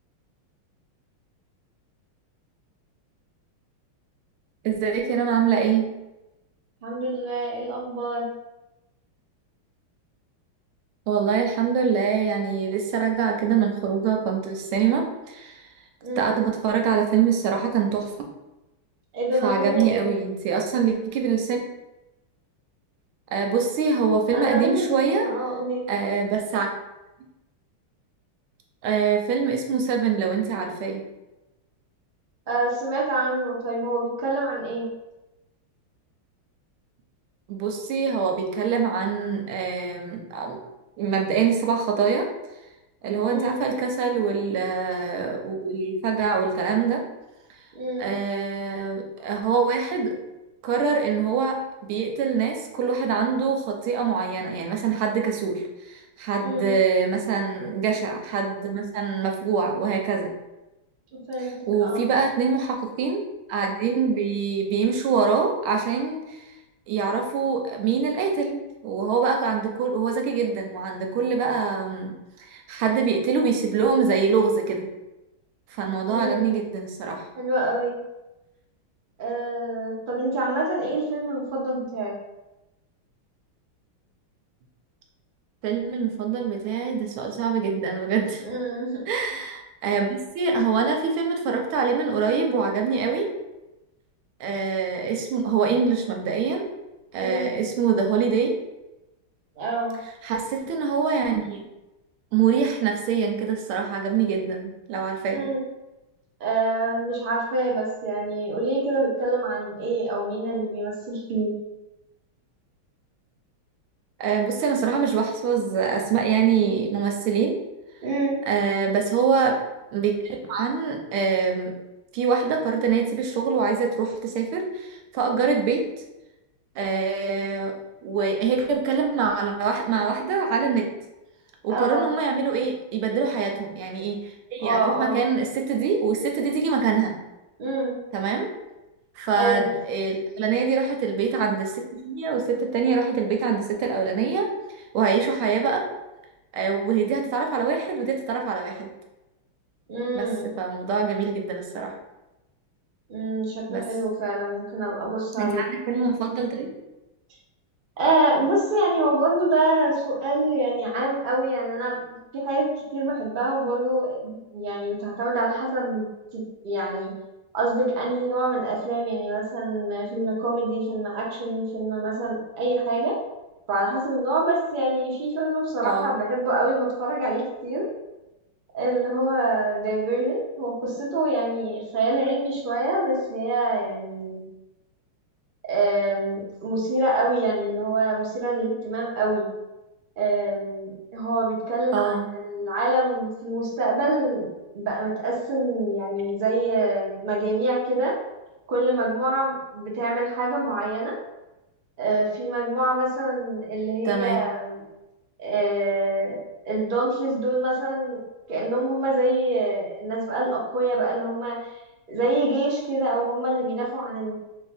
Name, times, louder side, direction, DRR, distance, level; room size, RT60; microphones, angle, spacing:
voice 1, 4.6-5.9 11.1-15.6 16.2-18.1 19.4-21.6 23.3-25.3 25.9-26.7 28.8-31.0 37.5-40.6 41.0-42.3 43.0-47.0 48.0-50.1 50.6-60.3 61.4-63.2 63.5-66.4 66.9-72.1 72.4-74.9 75.8-77.2 85.6-88.4 89.1-93.3 94.4-96.7 97.1-98.6 100.2-101.6 102.3-105.5 114.2-117.6 118.5-119.6 119.9-121.7 122.1-125.8 126.8-127.7 128.0-130.9 131.6-137.1 138.1-138.5 139.2-144.5 144.9-145.8 146.5-148.9 150.1-151.9 153.7-153.8 155.4-156.7 175.8-176.1 191.9-192.3 204.0-204.4, right 6 dB, 85° right, 2 dB, 1.5 m, -24 dB
voice 2, 6.8-8.3 16.0-16.4 19.1-20.1 24.3-25.9 32.5-34.9 43.3-43.6 47.7-48.1 56.4-56.7 61.1-61.5 61.8-62.1 76.1-76.6 77.4-78.0 79.2-82.1 88.4-89.0 97.2-97.6 99.6-100.0 105.3-105.6 106.4-111.5 118.0-118.4 131.7-132.0 134.6-135.2 137.6-137.9 139.3-139.7 149.9-150.5 153.1-155.6 158.0-162.0 162.3-162.7 162.9-166.1 166.3-167.1 167.5-173.1 173.7-177.9 178.7-184.4 185.7-189.5 190.2-194.5 194.7-198.1 198.7-201.2 202.0-204.8 205.4-206.4 206.6-208.2 208.5-211.6 212.1-214.3, right 2 dB, 60° right, -4 dB, 0.5 m, -25 dB
3.9 x 2.6 x 3.4 m, 0.98 s
omnidirectional pair, 2.3 m